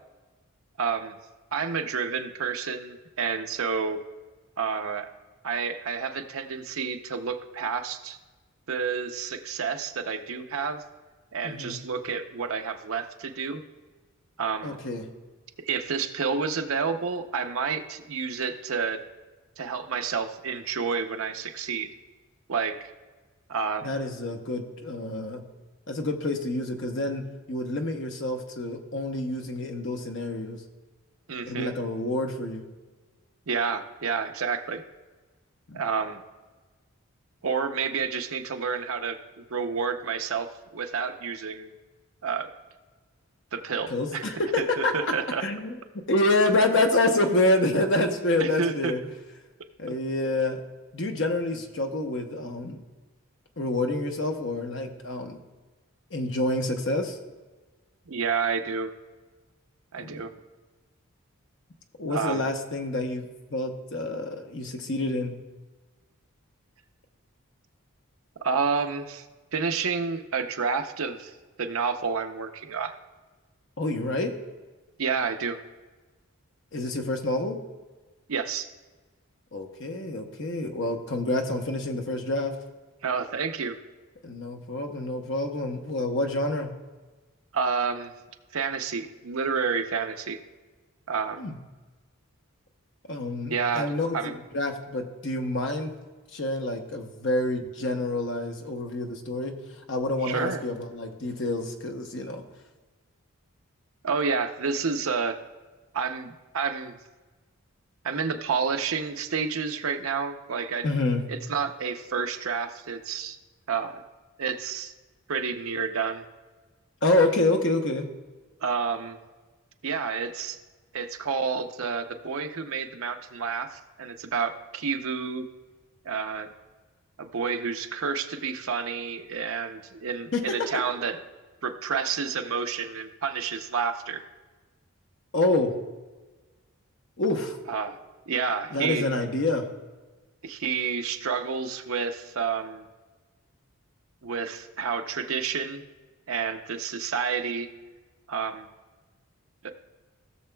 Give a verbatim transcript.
Um, I'm a driven person, and so uh, I, I have a tendency to look past the success that I do have and mm-hmm. just look at what I have left to do. Um, okay. If this pill was available, I might use it to to help myself enjoy when I succeed. Like um, that is a good. Uh, that's a good place to use it, because then you would limit yourself to only using it in those scenarios. Mm-hmm. It'd be like a reward for you. Yeah. Yeah. Exactly. Um, or maybe I just need to learn how to reward myself without using uh, the pill. Pills? Yeah, that, that's also fair. That's fair. That's fair. Yeah. Do you generally struggle with um, rewarding yourself or like um, enjoying success? Yeah, I do. I do. What's um, the last thing that you felt uh, you succeeded in? Um, finishing a draft of the novel I'm working on. Oh, you write? Yeah, I do. Is this your first novel? Yes. Okay, okay. Well, congrats on finishing the first draft. Oh, thank you. No problem, no problem. Well, what genre? Um, fantasy, literary fantasy. Um, um yeah. I know it's I'm, a draft, but do you mind sharing like a very generalized overview of the story? I wouldn't want sure. to ask you about like details because, you know. Oh yeah, this is uh I'm I'm I'm in the polishing stages right now. Like I mm-hmm. it's not a first draft, it's uh it's pretty near done. Oh, okay, okay, okay. Um yeah, it's it's called uh, The Boy Who Made the Mountain Laugh, and it's about Kivu, uh, a boy who's cursed to be funny, and in, in a town that represses emotion and punishes laughter. Oh. Oof. Uh, yeah. That he, is an idea. He struggles with um, with how tradition and the society um,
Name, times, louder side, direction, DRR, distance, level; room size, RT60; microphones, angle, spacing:
voice 1, 0.8-1.2 1.5-4.0 4.6-5.1 5.4-8.2 8.7-10.8 11.3-13.6 14.4-14.8 15.6-19.0 19.6-21.9 22.5-22.9 23.5-24.0 31.3-31.7 33.5-34.8 35.7-36.2 37.4-39.2 39.5-40.5 40.7-41.7 42.2-42.5 43.5-44.3 44.6-45.4 48.4-49.1 58.1-58.9 59.9-60.3 62.1-62.5 68.4-69.2 69.5-71.3 71.6-72.9 75.0-75.6 78.3-78.7 83.0-83.8 87.5-88.1 88.5-90.4 91.1-91.5 93.5-93.9 94.1-94.4 100.2-100.6 104.0-105.4 105.9-107.0 108.0-110.9 111.3-113.4 113.7-114.0 114.4-114.9 115.3-116.2 118.6-119.2 119.8-120.6 120.9-125.5 126.0-126.5 127.2-131.2 131.6-134.2 137.7-138.0 138.3-139.0 140.4-142.8 144.2-145.8 146.3-147.7 148.3-148.7 149.6-149.7, right 5 dB, 70° right, 7 dB, 0.7 m, -29 dB
voice 2, 11.4-11.8 14.6-15.1 23.8-25.4 25.9-30.6 31.4-32.6 35.7-35.8 43.9-45.1 45.4-45.8 46.1-49.0 49.8-50.6 50.9-52.8 53.6-55.4 56.1-57.2 60.0-60.2 62.0-65.4 73.8-74.3 76.7-77.6 79.5-82.5 84.2-86.7 91.4-91.6 93.1-95.9 96.3-99.5 99.9-102.4 110.8-111.2 117.0-118.0 130.3-130.4 135.3-135.7 137.2-137.6 138.7-139.7, left 2 dB, 55° left, 4 dB, 0.9 m, -27 dB
16.5 x 6.9 x 2.3 m, 1.3 s
head